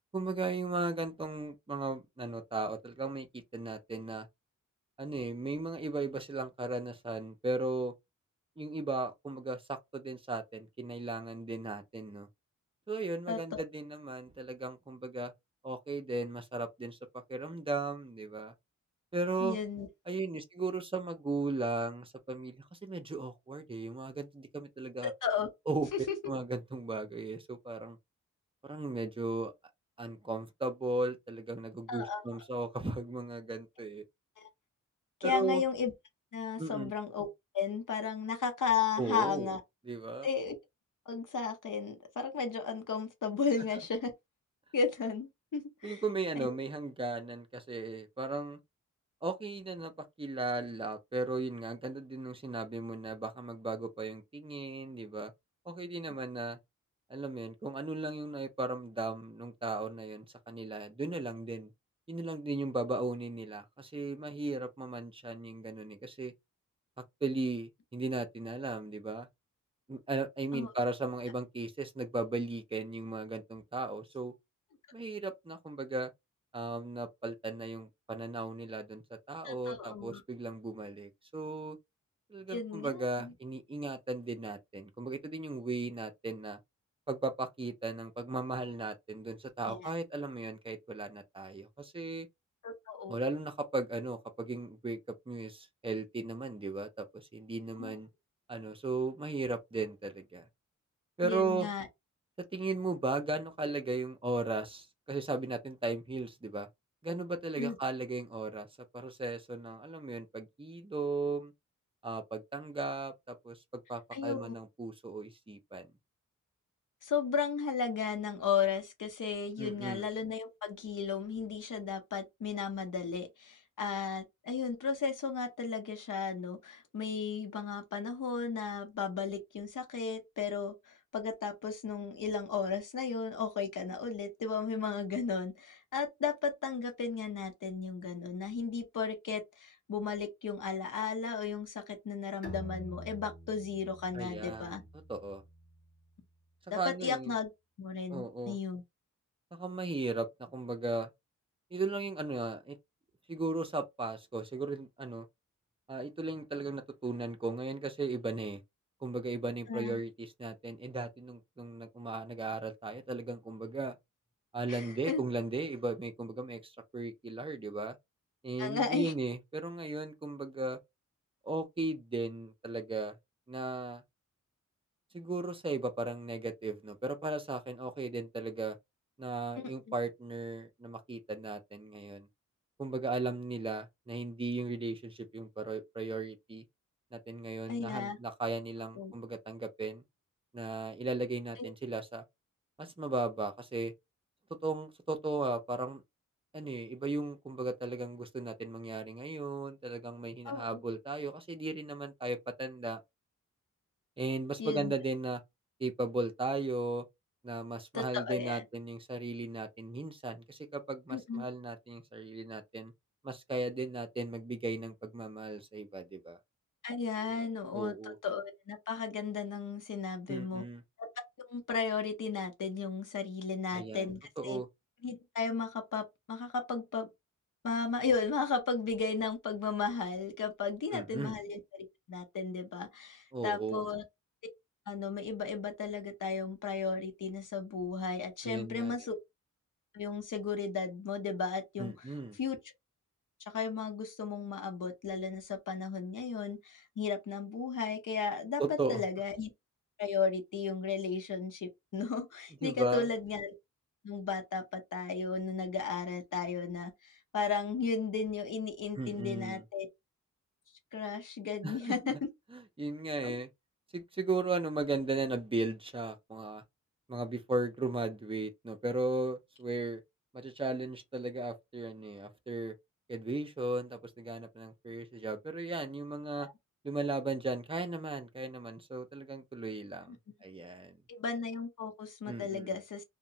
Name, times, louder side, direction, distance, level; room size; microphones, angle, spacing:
voice 1, 0.1-4.3 5.0-7.9 8.6-12.3 12.9-15.3 15.6-17.0 17.3-18.5 19.1-19.6 20.1-25.1 25.7-25.9 26.3-28.0 28.6-29.5 30.0-34.0 35.2-35.6 36.6-36.9 39.0-39.5 39.8-40.3 45.8-48.6 49.2-55.3 55.7-56.6 57.1-61.7 62.1-66.3 67.2-69.3 69.9-74.3 74.9-76.1 76.5-79.0 79.3-81.8 82.3-86.6 87.1-92.3 93.1-95.0 95.3-98.1 98.5-100.5 101.2-101.7 102.5-106.7 107.0-108.7 108.9-111.5 112.0-113.6 113.9-115.9 119.6-120.0 144.1-144.8 145.1-145.4 146.7-147.3 148.1-148.6 149.5-151.1 151.7-152.8 153.3-155.3 155.9-158.6 159.0-164.0 164.5-168.0 168.4-170.8 171.4-173.1 173.5-174.0 175.1-178.8 179.2-182.3 182.8-186.6 187.1-190.0 190.5-192.2 192.8-193.9 194.6-196.0 196.5-203.0 204.2-205.4 205.8-207.1 207.4-212.9 213.2-216.4 217.3-218.2 220.3-220.8 223.7-224.7 230.9-231.4 233.3-233.8 238.4-238.9 241.8-242.4 248.6-249.0 252.6-253.1 259.0-259.6 261.6-262.0 262.5-263.5 263.9-266.6 267.1-270.0 270.3-272.7 273.1-276.5 276.8-281.0 282.3-282.8, right 3 dB, 15° right, 0.5 m, -36 dB
voice 2, 13.3-13.6 19.4-19.9 25.0-25.5 25.9-26.2 31.9-32.2 34.4-34.5 35.2-35.9 36.3-37.3 37.5-39.6 40.2-40.6 41.1-44.1 44.7-46.0 46.3-46.5 70.5-70.7 79.4-80.2 82.5-83.3 89.7-89.9 92.6-93.2 97.8-98.0 101.2-101.9 107.6-107.8 114.1-114.5 117.0-144.8 146.7-147.5 147.8-148.8 159.7-160.0 164.7-165.2 168.6-169.1 179.6-179.7 187.7-188.2 189.0-189.1 191.6-191.7 200.4-200.6 204.6-204.9 207.9-208.6 211.1-211.5 216.8-220.6 221.0-221.1 221.5-224.6 225.0-227.1 227.6-234.0 234.9-239.2 239.9-242.6 243.5-248.6 248.9-249.5 250.0-253.5 254.0-259.9 260.9-262.3 263.2-263.3 276.4-276.5 281.1-283.0, left 5 dB, 75° left, 0.7 m, -35 dB
Bowed string instrument, 142.4-145.9, right 1 dB, 25° left, 1.5 m, -47 dB
2.8 x 2.1 x 2.6 m
wide cardioid pair, 140°, 31 cm